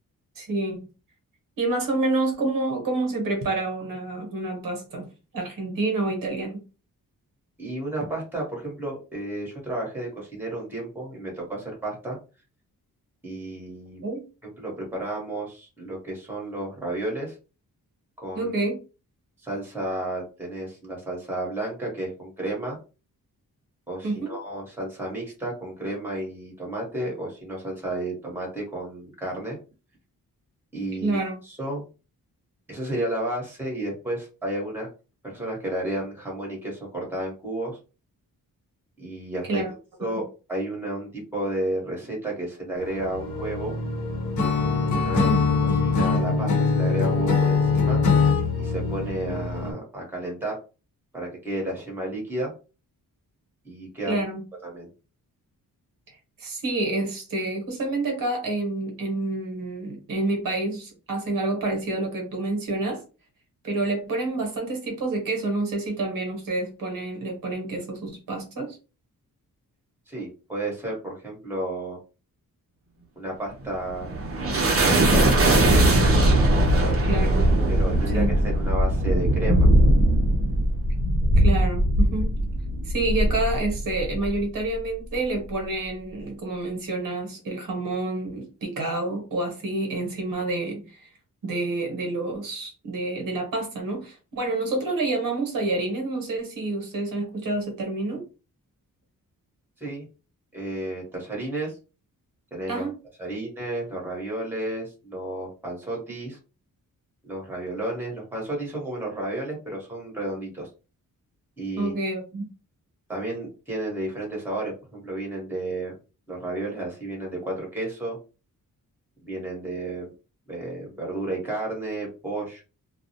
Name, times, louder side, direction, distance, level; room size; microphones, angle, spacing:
voice 1, 0.4-0.9 1.6-6.6 14.0-14.2 18.3-18.8 24.0-24.4 31.0-31.4 39.5-39.7 40.0-40.1 45.1-45.5 54.1-54.4 56.1-63.0 63.6-68.8 77.1-77.6 78.1-78.4 81.4-82.3 82.8-91.1 91.4-98.2 102.7-102.9 111.8-112.4, right 2 dB, 70° right, 0.9 m, -28 dB
voice 2, 7.6-12.2 13.2-14.0 14.4-17.3 18.2-18.5 19.4-22.8 23.9-29.6 30.7-31.2 31.4-31.8 32.7-34.9 35.2-37.8 39.0-39.6 40.0-40.2 40.5-43.7 45.0-45.2 45.8-48.0 48.6-50.6 51.1-52.5 53.6-54.2 54.6-54.9 70.1-72.0 73.2-74.1 74.4-75.8 77.7-79.7 99.8-100.1 100.5-101.8 102.5-102.9 103.2-106.4 107.2-110.7 111.6-111.9 113.1-116.0 116.3-118.2 119.2-120.1 120.5-122.6, right 1 dB, 5° right, 0.9 m, -32 dB
sound 1, 42.7-49.7, left 2 dB, 85° left, 0.9 m, -30 dB
Acoustic guitar / Strum, 44.4-48.5, left 5 dB, 60° left, 0.8 m, -22 dB
sound 2, 73.6-84.4, right 1 dB, 40° right, 0.6 m, -20 dB
2.3 x 2.0 x 2.7 m
wide cardioid pair, 155°, 34 cm